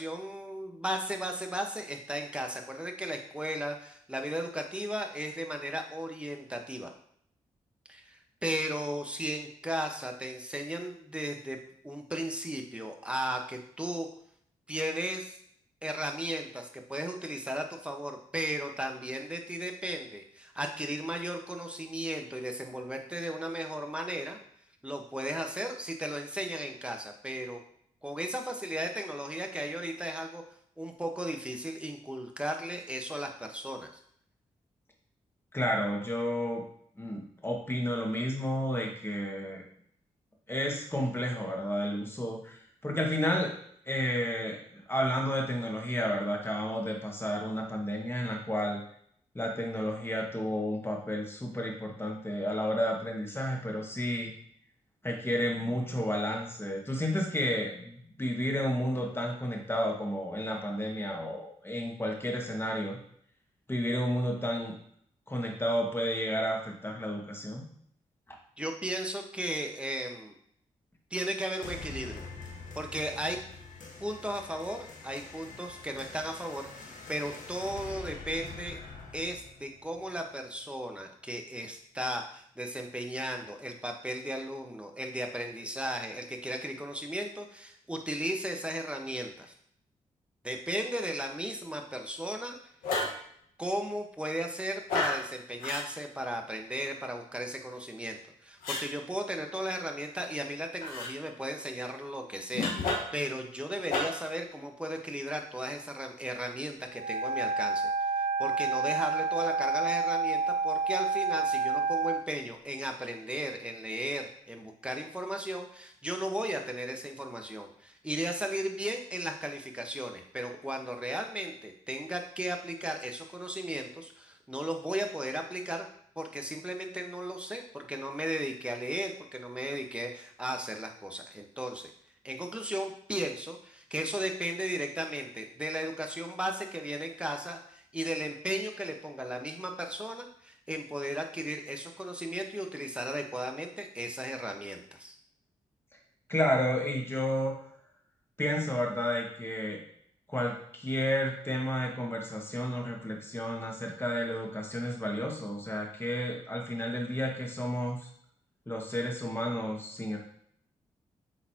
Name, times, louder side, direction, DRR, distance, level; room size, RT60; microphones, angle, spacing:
voice 1, 0.0-6.9 7.9-11.6 11.8-14.1 14.7-15.4 15.8-24.4 24.8-27.6 28.0-30.4 30.8-33.9 68.6-70.3 71.1-72.3 72.7-73.4 74.0-78.8 79.1-89.5 90.4-92.6 93.6-98.2 98.4-107.9 108.2-125.8 126.2-131.9 132.2-145.1, equal, 10° right, 3 dB, 1.3 m, -36 dB
voice 2, 35.5-36.6 37.0-39.6 40.5-43.5 43.9-48.8 49.3-54.3 55.0-63.0 63.7-64.7 65.3-67.7 146.3-147.6 148.4-149.8 150.3-158.1 158.7-160.2, equal, 15° left, 0 dB, 1.9 m, -31 dB
sound 1, 71.6-80.6, left 4 dB, 65° left, 1.2 m, -45 dB
sound 2, 92.8-93.2 94.9-95.2 95.6-95.8 98.6-98.9 100.8-101.1 102.5-103.2 103.9-104.3, left 3 dB, 80° left, 1.5 m, -31 dB
Wind instrument woodwind instrument, 106.9-112.2, right 4 dB, 75° right, 0.5 m, -29 dB
8.1 x 3.9 x 3.0 m, 0.66 s
supercardioid pair, 45°, 14 cm